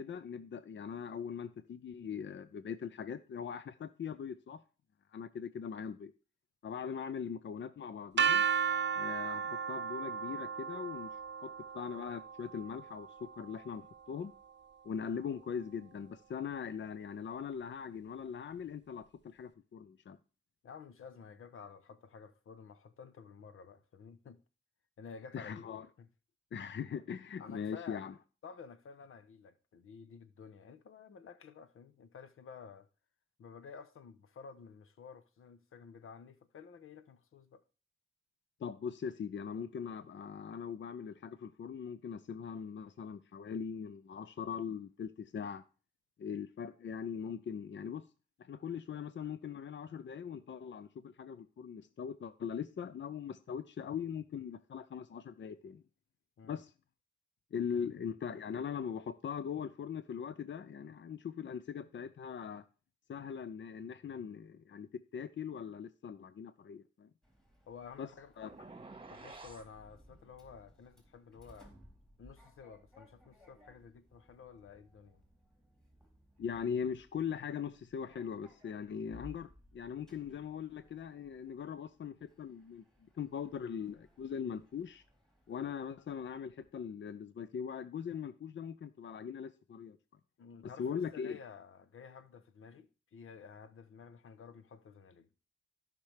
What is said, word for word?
كده نبدأ. يعني أنا أول ما أنت تيجي آه، ببقية الحاجات هو هنحتاج فيها بيض، صح؟ أنا كده كده معايا البيض. فبعد ما أعمل المكونات مع بعضيها آه، هنحطها في بولة كبيرة كده، ونحط بتاعنا بقى شوية الملح أو السكر اللي إحنا هنحطهم، ونقلبهم كويس جدا. بس أنا لا- يعني لو أنا اللي هعجن ولا اللي هعمل، أنت اللي هتحط الحاجة في الفرن مش أنا. يا عم مش أزمة، هي جت على حط الحاجة في الفرن، ما حطها أنت بالمرة بقى فاهمني. أنا هي جت على دي ودي. أنا ماشي يا كفاية. عم. طب أنا كفاية إن أنا أجيلك، دي دي بالدنيا، أنت بقى من الأكل بقى فاهمني، أنت عارفني بقى. ببقى جاي أصلا بفرض من المشوار، وخصوصا أنت ساكن بعيد عني، فكفاية إن أنا جاي لك مخصوص بقى. طب بص يا سيدي، انا ممكن ابقى انا وبعمل الحاجه في الفرن ممكن اسيبها مثلا حوالي من عشرة لتلت ساعه. الفرق يعني ممكن، يعني بص احنا كل شويه مثلا ممكن نعملها عشر دقايق ونطلع نشوف الحاجه في الفرن استوت ولا لسه. لو ما استوتش قوي ممكن ندخلها خمس عشر دقايق تاني. مم. بس ال... حلو. انت يعني انا لما بحطها جوه الفرن في الوقت ده، يعني هنشوف الانسجه بتاعتها سهله ان ان احنا ن... يعني تتاكل ولا لسه العجينه طريه، فاهم؟ هو أهم بس حاجة. طب بص، هو أنا سمعت اللي هو في ناس بتحب اللي هو النص سوا، بس أنا مش عارف نص سوا في حاجة زي دي بتبقى حلوة ولا إيه الدنيا. يعني مش كل حاجة نص سوا حلوة، بس يعني هنجرب. يعني ممكن زي ما بقول لك كده إيه، نجرب أصلا حتة من البيكنج باودر، الجزء المنفوش، وأنا مثلا أعمل حتة ال- السبايسي. هو الجزء المنفوش ده ممكن تبقى العجينة لسه طرية شوية. مم، انت بس عارف بقول لك لسه إيه، جايه جايه هبدا في دماغي في هبدا في دماغي ان احنا نجرب نحط فانيليا.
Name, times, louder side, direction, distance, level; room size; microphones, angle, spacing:
voice 1, 0.0-4.6 5.1-6.1 6.6-8.4 8.9-11.1 11.4-14.3 14.8-20.2 25.3-25.8 26.5-28.1 38.6-45.6 46.2-48.1 48.4-55.8 56.4-56.7 57.5-62.7 63.1-67.1 68.0-68.1 68.4-68.5 76.4-82.8 83.1-85.0 85.5-90.0 90.8-91.4, left 7 dB, 60° left, 0.6 m, -41 dB
sound 1, 8.2-14.1, right 7 dB, 60° right, 0.6 m, -35 dB
voice 2, 20.6-24.4 25.0-25.7 26.0-26.1 27.4-28.1 28.4-32.9 33.4-37.6 56.4-56.6 57.7-57.9 67.7-68.6 69.1-71.7 72.2-75.2 90.4-95.3, left 6 dB, 85° left, 1.0 m, -52 dB
Sliding door, 67.2-86.8, equal, 5° left, 3.8 m, -62 dB
sound 2, 68.5-69.7, right 3 dB, 25° right, 1.4 m, -50 dB
15.0 x 6.0 x 3.4 m
wide cardioid pair, 100°, 21 cm